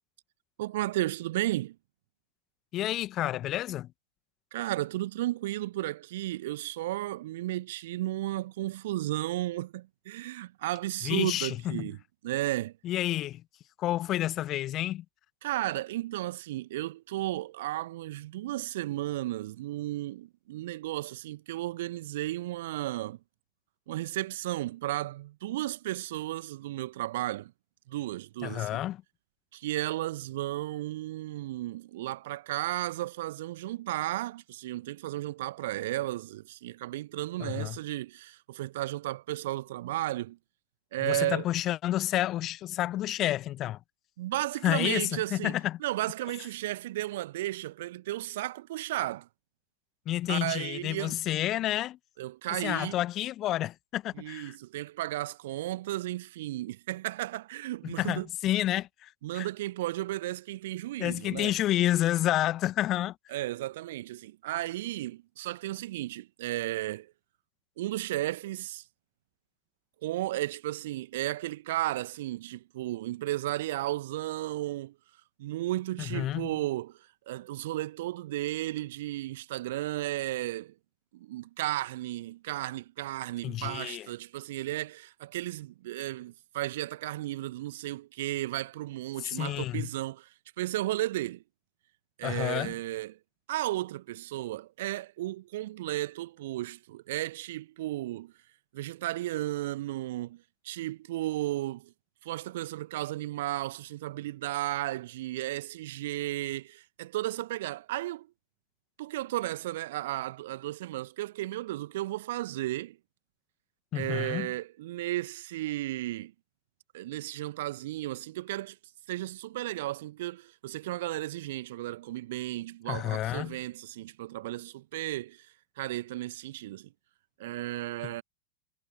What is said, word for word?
Opa, Matheus, tudo bem? E aí, cara, beleza? Cara, tudo tranquilo por aqui. Eu só me meti numa confusão absurda Vixe. aqui, né? E aí, qual foi dessa vez, hein? Cara, então assim, eu tô há umas duas semanas num negócio assim, porque eu organizei uma, uma recepção para duas pessoas do meu trabalho, duas, duas assim, Aham. que elas vão lá para casa fazer um jantar, tipo assim, eu não tenho que fazer um jantar para elas, assim, acabei entrando nessa Aham. de ofertar jantar pro pessoal do trabalho. Você tá É, puxando o, ce- o ch- o saco do chefe, então. É isso? basicamente assim, não, basicamente o chefe deu uma deixa para ele ter o saco puxado. Entendi. E daí Aí eu, você, né? eu Assim, ah, tô caí. aqui, bora. Isso, tenho que pagar as contas, enfim. Manda, Sim, né? manda quem pode, obedece quem tem Esse juízo, que tem né? juízo, exato. É, exatamente, assim. Aí, só que tem o seguinte, é, um dos chefes com, é tipo assim, é aquele cara assim, tipo, empresarialzão, muito Uhum. tipo, é, os rolê todo dele de Instagram é carne, carne, carne, Entendi. pasta, tipo assim, ele é aqueles é, faz dieta carnívora do não sei o que, vai pro monte, mata o Sim. bisão, tipo, esse é o rolê dele. Aham. É, A outra pessoa é o completo oposto. É tipo vegetariano, tipo posta coisa sobre causa animal, sustentabilidade, E S G, é toda essa pegada. Aí eu, por que eu tô nessa, né, há, há há duas semanas? Porque eu fiquei, meu Deus, o que eu vou fazer Uhum. é, nesse nesse jantarzinho, assim, que eu quero que tipo, seja super legal, assim, porque eu, eu sei que é uma galera exigente, uma galera que come bem, tipo, al- altos Aham. eventos, assim, tipo, eu trabalho super careta nesse sentido, assim.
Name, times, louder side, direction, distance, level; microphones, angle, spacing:
voice 1, 0.6-1.8 4.5-12.0 12.2-12.8 15.4-23.2 23.9-27.5 27.9-28.8 29.5-40.4 40.9-41.4 44.2-45.5 45.8-49.3 50.3-51.2 52.2-52.9 54.1-58.3 59.2-61.5 63.3-67.1 67.8-68.8 70.0-74.9 75.4-77.0 77.3-80.7 81.1-91.4 92.2-93.2 93.5-98.3 98.7-101.9 102.2-108.3 109.0-113.0 113.9-116.3 116.9-118.8 119.1-125.5 125.8-126.9 127.4-128.2, right 15 dB, 55° right, 1.3 m, -34 dB
voice 2, 2.7-3.9 11.0-11.9 12.8-13.4 13.8-15.0 28.4-29.0 37.4-37.8 41.0-43.8 44.6-45.8 50.1-52.0 52.6-54.5 57.8-59.5 61.0-63.1 76.0-76.5 83.4-84.1 89.2-89.9 92.2-92.7 113.9-114.5 122.9-123.6, left 14 dB, 35° left, 1.4 m, -30 dB
figure-of-eight pair, 90°, 0 cm